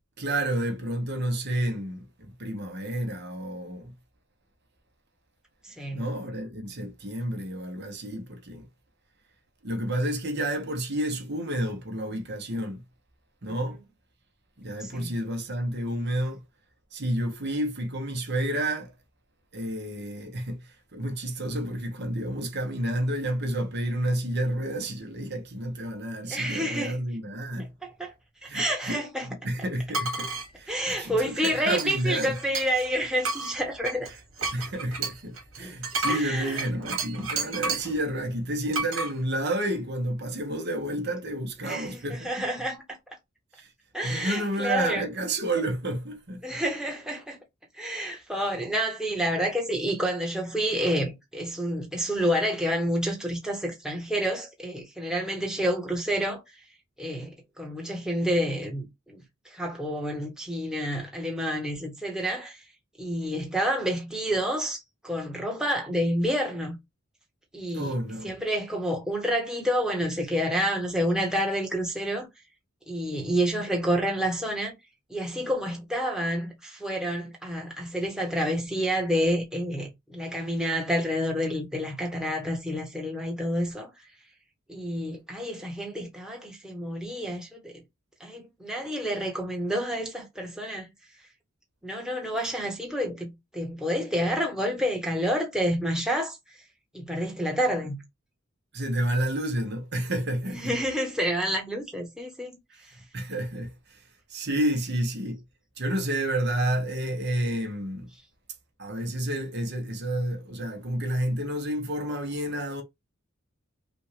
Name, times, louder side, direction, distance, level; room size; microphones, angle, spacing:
voice 1, 0.2-3.9 5.9-8.6 9.6-12.8 13.4-13.8 14.6-16.4 16.9-18.9 19.5-27.7 28.5-32.3 34.5-42.3 43.6-43.7 44.0-46.6 67.7-68.4 98.7-100.7 102.7-102.8 103.1-104.0 104.3-105.4 105.8-108.1 108.8-112.8, right 1 dB, 55° right, 1.2 m, -30 dB
voice 2, 5.6-6.1 13.5-13.6 14.8-15.1 26.3-27.0 27.8-28.1 28.4-29.3 30.7-34.1 35.6-35.7 36.1-36.6 41.6-42.8 43.9-45.1 46.4-47.4 47.8-56.4 57.0-62.6 63.0-66.8 67.5-67.9 68.2-72.3 72.9-74.8 75.1-83.9 84.7-87.8 88.2-90.9 91.8-96.4 96.9-98.0 100.5-102.5, equal, 5° right, 1.2 m, -29 dB
metal on metal, 29.9-30.5 31.4-32.9 33.2-38.0 38.7-39.1, right 3 dB, 70° right, 2.2 m, -31 dB
5.8 x 2.5 x 3.3 m
head